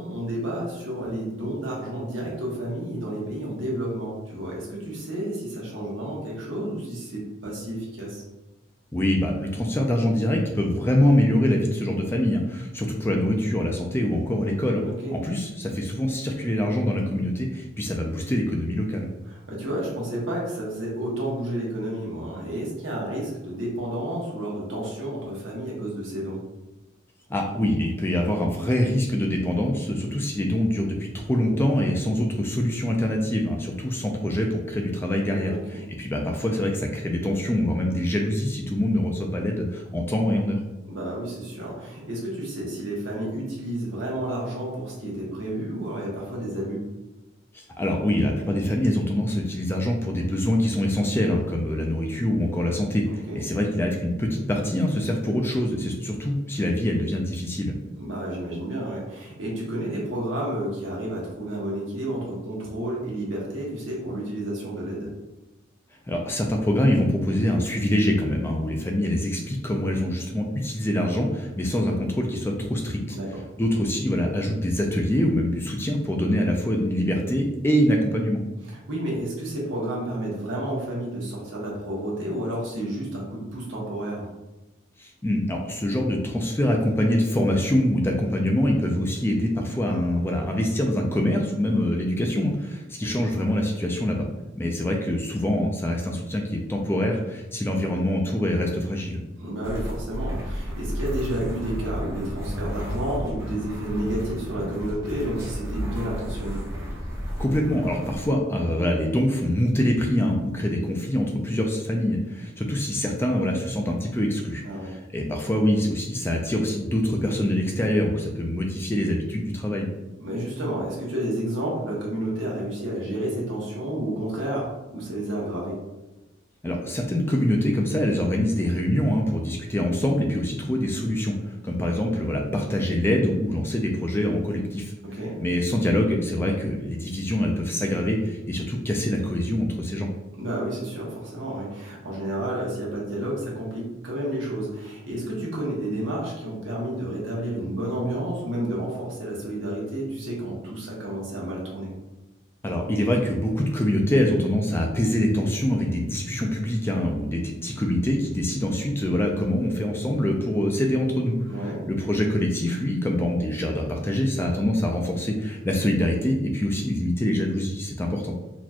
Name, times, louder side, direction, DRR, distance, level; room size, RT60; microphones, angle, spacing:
voice 1, 0.0-8.2 14.8-15.2 19.2-26.4 35.4-35.8 40.9-46.8 53.1-53.4 58.0-65.1 73.1-73.4 78.7-84.3 91.7-91.8 93.0-93.1 99.4-106.6 114.6-114.9 120.2-125.8 135.0-135.4 140.4-151.9 161.5-161.8, right 1 dB, 75° right, -4 dB, 1.2 m, -31 dB
voice 2, 8.9-14.8 15.1-19.1 27.3-40.6 47.5-57.8 66.1-73.2 73.6-78.4 85.0-94.3 94.5-99.2 107.4-119.9 126.6-134.9 135.4-140.1 152.6-161.3 161.9-168.3, left 1 dB, 10° left, 1 dB, 0.3 m, -24 dB
sound 1, 99.6-108.3, equal, 15° right, 0.7 m, -32 dB
4.0 x 2.9 x 2.4 m, 1.0 s
head